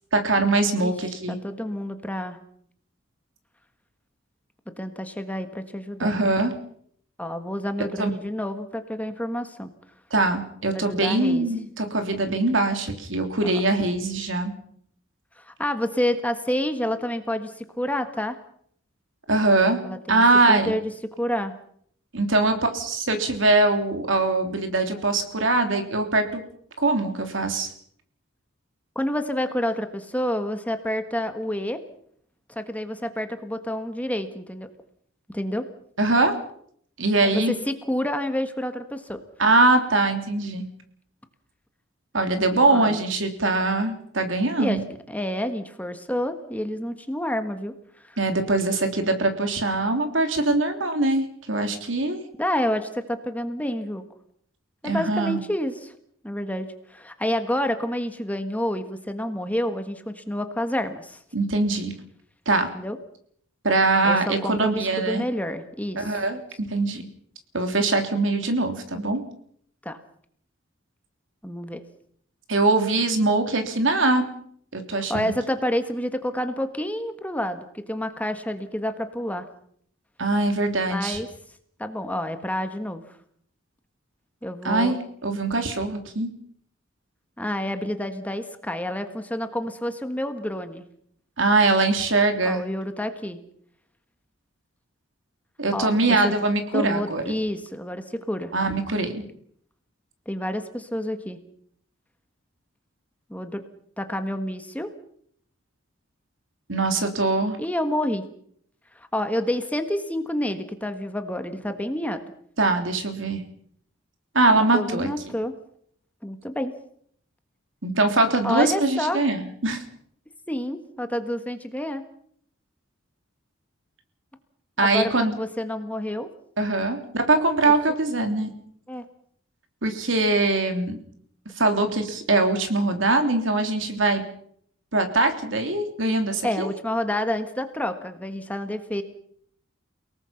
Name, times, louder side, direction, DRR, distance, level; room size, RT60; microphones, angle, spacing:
voice 1, 0.1-1.4 6.0-6.5 8.0-8.1 10.1-14.5 19.3-19.8 20.1-20.7 22.1-26.4 26.8-27.7 36.0-36.3 37.0-37.6 39.4-40.6 42.1-44.8 48.2-52.2 54.8-55.4 61.3-61.9 62.4-62.7 63.6-65.3 65.9-67.0 67.5-69.2 72.5-74.3 74.7-75.3 80.2-81.2 84.6-86.3 91.4-92.6 95.6-97.3 98.5-99.2 106.7-107.6 112.6-113.4 114.3-115.1 117.8-119.8 124.8-125.3 126.6-128.5 129.8-131.0 131.6-134.2 134.9-136.7, right 2 dB, 70° right, 6 dB, 3.3 m, -22 dB
voice 2, 1.3-2.4 4.8-6.1 7.2-9.7 10.7-11.5 15.4-18.4 19.8-20.9 21.2-21.5 28.9-31.8 32.5-34.7 35.3-35.7 37.2-39.2 42.7-43.0 44.6-44.8 45.1-47.7 48.0-48.2 52.4-54.0 54.8-55.9 56.2-61.2 62.7-63.0 64.0-66.1 69.8-70.0 71.4-71.8 75.1-79.5 80.9-81.3 81.8-83.0 84.4-84.9 87.4-90.8 92.4-93.4 95.7-96.3 96.7-98.5 100.2-101.4 103.3-103.6 104.0-104.9 107.6-108.3 109.0-112.2 114.5-115.5 116.2-116.7 118.4-119.2 120.5-122.0 124.8-126.3 128.9-129.0 136.4-139.0, left 1 dB, 10° left, 8 dB, 1.5 m, -28 dB
30.0 x 18.5 x 5.9 m, 0.65 s
head